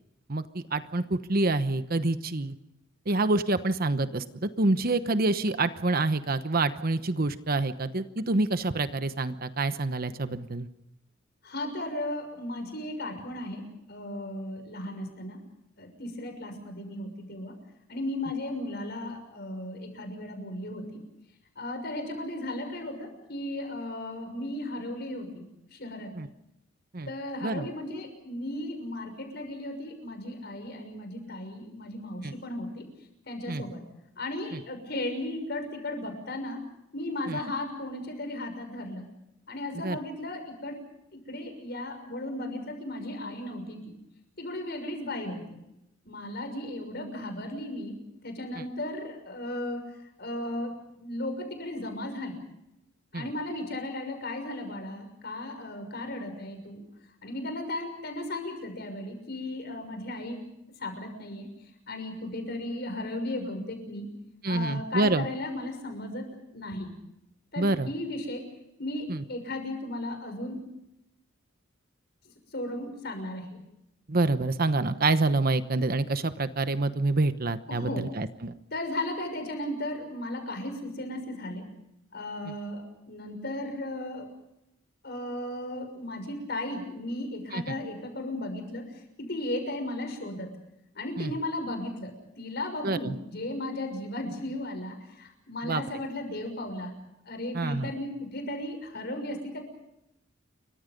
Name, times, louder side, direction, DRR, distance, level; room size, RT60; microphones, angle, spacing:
voice 1, 0.7-2.5 3.1-10.7 26.1-26.3 26.9-27.1 27.4-27.7 32.2-32.3 33.5-33.6 34.5-34.6 37.3-37.4 39.8-40.0 53.1-53.3 64.4-65.3 67.6-67.9 69.1-69.2 74.1-78.5 87.5-87.8 91.2-91.3 92.8-93.2 95.6-95.8 97.5-97.9, right 2 dB, 50° right, 11 dB, 1.0 m, -27 dB
voice 2, 11.4-15.4 15.8-17.5 17.9-21.0 21.6-25.4 25.7-26.1 27.1-32.8 33.3-33.8 34.2-36.6 36.9-39.0 39.5-40.8 41.3-43.9 44.4-45.6 46.0-48.0 48.2-49.9 50.2-52.4 53.1-56.8 57.2-60.4 60.8-61.5 61.9-64.1 64.5-66.2 66.5-66.9 67.5-68.5 68.8-70.7 72.5-73.6 77.7-78.1 78.7-81.7 82.1-84.3 85.0-90.5 90.9-96.9 97.2-99.7, left 1 dB, 55° left, 6 dB, 6.2 m, -35 dB
29.0 x 24.0 x 5.3 m, 0.87 s
head